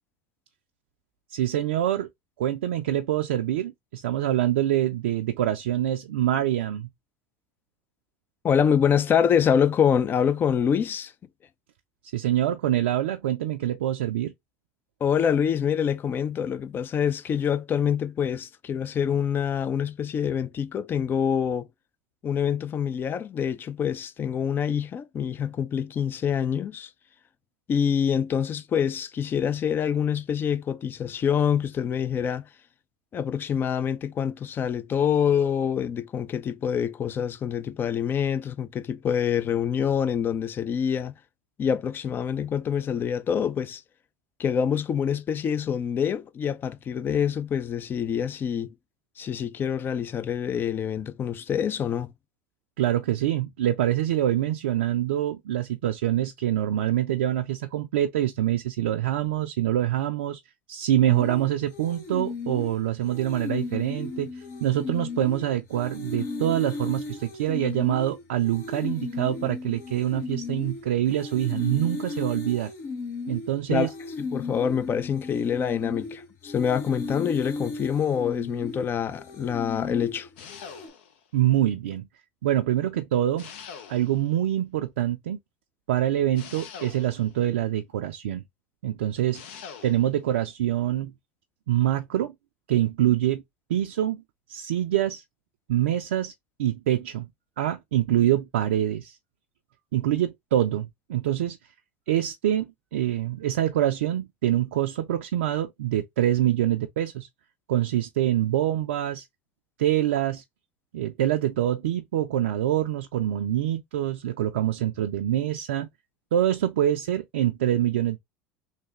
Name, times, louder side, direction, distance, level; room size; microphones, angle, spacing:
voice 1, 1.3-2.1 2.4-6.9 12.1-14.3 52.8-60.4 60.7-72.7 73.3-73.9 81.3-82.1 82.4-83.5 83.9-85.4 85.9-88.4 88.8-89.4 89.8-91.1 91.7-92.3 92.7-93.4 93.7-94.2 94.5-95.2 95.7-96.3 96.6-97.3 97.6-99.2 99.9-101.6 102.1-107.3 107.7-109.3 109.8-110.4 110.9-115.9 116.3-118.2, right 12 dB, 75° right, 0.3 m, -25 dB
voice 2, 8.4-11.1 15.0-21.7 22.2-26.9 27.7-32.4 33.1-41.1 41.6-43.8 44.4-48.7 49.2-52.1 73.7-73.9 74.2-80.3, left 8 dB, 35° left, 0.4 m, -26 dB
sound 1, 61.1-80.9, left 4 dB, 50° left, 1.0 m, -35 dB
sound 2, 80.4-81.3 83.4-84.3 86.3-87.4 89.3-90.1, left 7 dB, 70° left, 0.7 m, -43 dB
3.2 x 2.6 x 2.9 m
hypercardioid pair, 80°, 6 cm